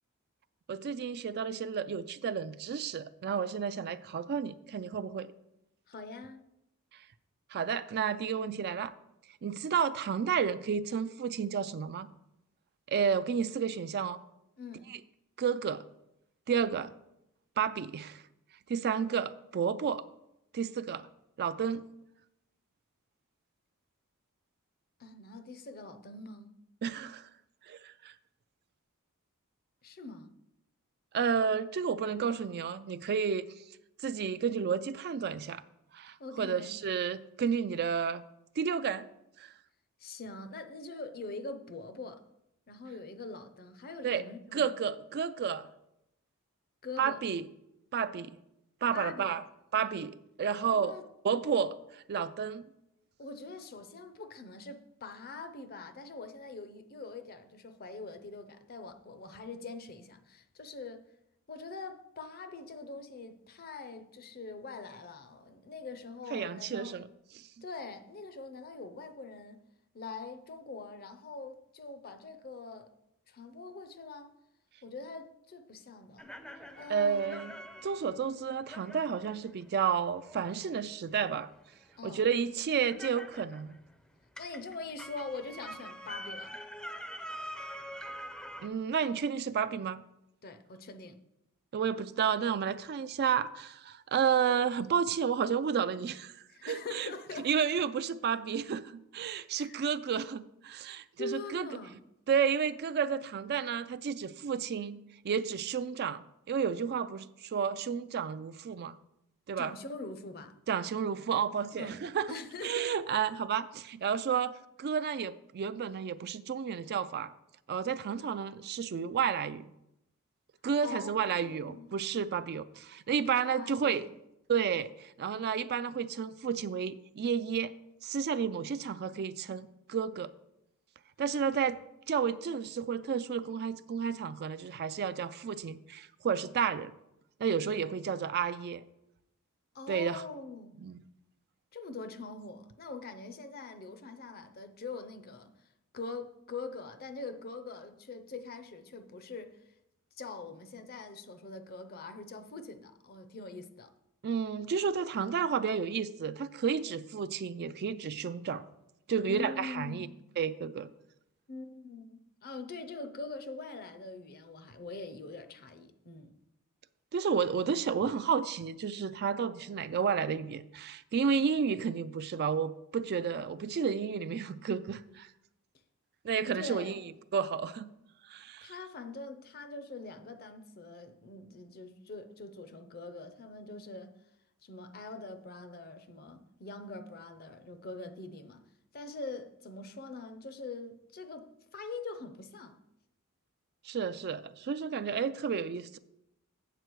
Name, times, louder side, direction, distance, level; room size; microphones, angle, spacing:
voice 1, 0.7-5.3 6.9-7.0 7.5-8.9 9.4-12.1 12.9-14.2 15.4-15.8 16.5-16.9 17.6-18.2 18.7-20.0 20.5-21.1 21.4-21.9 26.8-27.3 27.7-28.1 31.1-33.5 34.0-35.6 35.9-38.2 38.6-39.1 39.4-39.5 44.0-44.2 44.5-45.7 47.0-47.4 47.9-48.4 48.8-49.4 49.7-50.9 51.2-52.7 66.3-67.1 67.3-67.5 76.9-77.5 77.8-81.5 82.0-83.8 88.6-90.0 91.7-96.3 96.6-97.1 97.4-101.7 102.3-109.0 109.5-109.7 110.7-112.4 112.6-117.3 117.7-119.6 120.6-124.1 124.5-127.7 128.0-130.3 131.2-131.8 132.1-136.9 137.4-138.8 139.9-140.2 140.8-141.0 154.2-158.6 159.1-160.1 160.4-160.9 167.1-175.3 176.2-177.0 177.3-177.9 178.2-178.7 193.8-196.0, right 7 dB, 50° right, 0.3 m, -31 dB
voice 2, 5.9-6.4 14.6-14.9 25.0-26.6 29.8-30.3 36.2-36.8 40.0-42.2 42.7-44.7 46.8-47.2 48.9-49.4 50.7-51.0 53.2-61.0 61.5-67.0 67.6-69.6 69.9-72.9 73.3-74.3 74.8-76.3 76.8-77.4 82.0-82.2 84.4-86.6 90.4-91.2 96.5-97.5 99.6-99.8 101.2-102.0 109.6-110.6 111.8-112.0 112.3-112.9 120.8-121.9 123.3-124.0 139.7-140.7 141.7-145.5 145.9-149.6 150.2-153.9 159.2-160.2 161.5-166.3 176.4-177.0 178.6-184.1 184.6-188.6 188.9-192.8, left 3 dB, 45° left, 0.7 m, -43 dB
sound 1, 76.2-83.9 84.2-88.7, equal, 5° left, 0.5 m, -45 dB
7.8 x 7.4 x 4.6 m
head